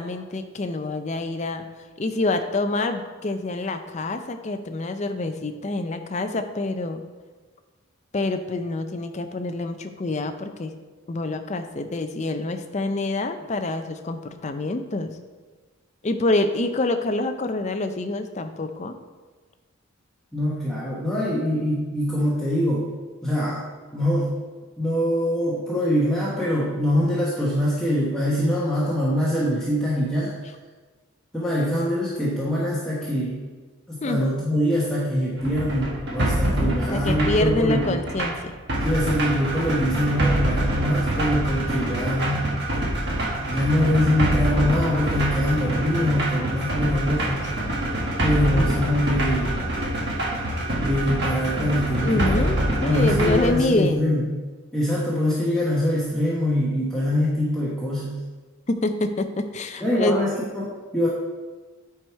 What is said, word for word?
que no vaya a ir a, y si va a tomar, que sea en la casa, que tome una cervecita en la casa, pero, pero pues no, tiene que ponerle mucho cuidado porque, vuelvo a casa, si él no está en edad para esos comportamientos. Y por él, y colocarlos a correr a los hijos tampoco. No, claro, no, y, y, y como te digo, o sea, no, no prohibir nada, pero no son de las personas que va a decir, no, vamos a tomar una cervecita y ya. No, marica, son de los que toman hasta que, hasta el Hmm, otro día, hasta que se pierden, o hasta que Hasta ya que son pierden la como, conciencia. yo hasta que yo como dicen, no, ya, más como porque ya, ya no reciben trago, no, porque quedan dormidos, por unas cosas de esas. Pero eso como de, de parar para que llegar Ujú, sí, a ese, no se a ese miden. extremo. Exacto, por eso es que llegan a ese extremo y, y pasan ese tipo de cosas. No, igual Pero es que no, yo,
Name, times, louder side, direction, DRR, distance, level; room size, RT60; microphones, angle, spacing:
voice 1, 0.0-1.7 2.0-7.0 8.1-10.7 11.1-15.2 16.0-18.9 34.0-34.2 36.4-38.6 48.4-48.7 52.0-54.0 58.7-60.1, left 2 dB, 35° left, 8 dB, 0.5 m, -26 dB
voice 2, 20.3-22.9 23.2-23.6 23.9-24.3 24.8-30.3 31.3-33.4 33.9-38.0 38.8-42.5 43.4-47.4 48.2-49.6 50.8-52.5 52.9-54.3 54.7-58.2 59.8-61.1, equal, 5° left, -8 dB, 1.1 m, -23 dB
sound 1, 35.4-53.5, right 1 dB, 50° right, 1.5 m, -25 dB
9.0 x 4.8 x 4.6 m, 1.4 s
head